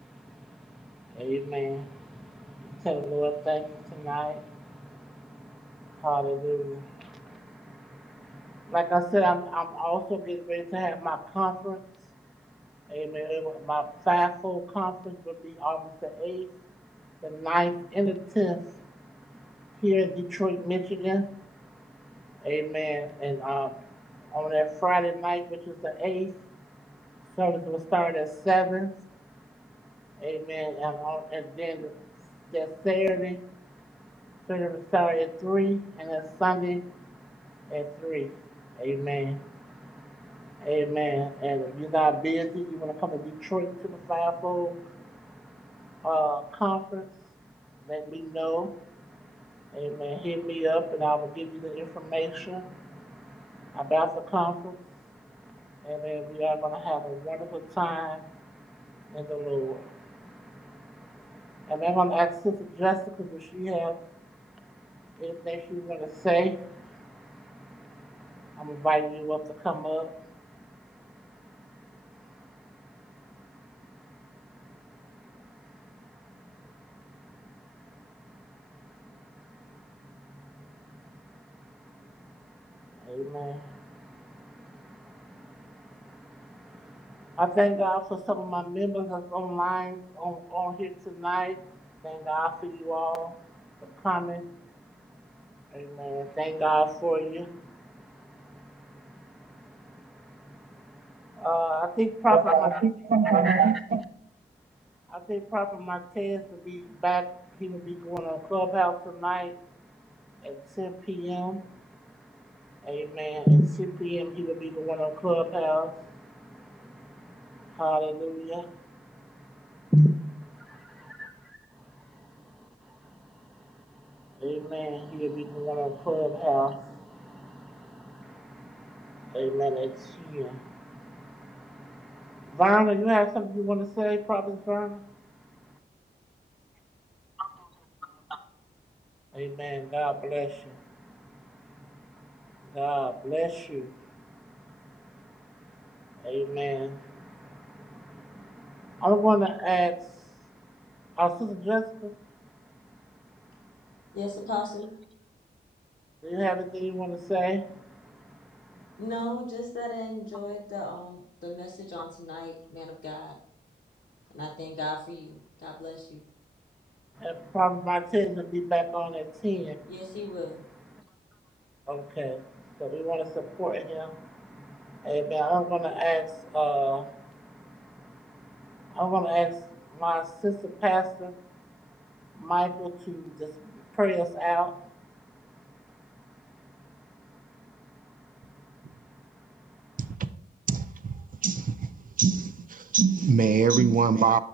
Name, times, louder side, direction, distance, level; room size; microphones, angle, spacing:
voice 1, 1.0-11.8 12.9-16.5 17.2-21.5 21.8-26.6 27.4-28.9 30.2-32.0 32.5-33.4 34.3-47.1 47.9-48.7 49.5-54.8 55.5-64.0 65.2-70.1 71.6-71.7 74.6-75.0 76.3-76.4 80.1-80.2 80.6-80.7 82.2-82.3 83.0-91.6 92.0-93.4 93.8-94.5 95.7-102.8 103.3-103.7 105.1-107.3 107.5-109.6 110.4-111.6 112.8-118.7 119.1-119.2 119.9-121.3 124.4-135.0 137.4-137.5 138.3-138.4 139.3-140.8 142.7-144.1 144.5-144.6 145.1-145.2 146.2-150.0 151.2-152.1 156.2-157.7 167.2-169.8 171.9-172.4 172.8-181.3 182.3-184.7, right 1 dB, ahead, 0.5 m, -30 dB
voice 2, 102.3-104.0 190.7-191.1 191.4-191.9 192.2-194.4, right 6 dB, 50° right, 0.4 m, -23 dB
voice 3, 154.1-155.0 159.0-163.3 164.3-166.3 169.9-170.6, left 2 dB, 75° left, 1.3 m, -36 dB
7.0 x 5.8 x 2.5 m
cardioid pair, 55°, 18 cm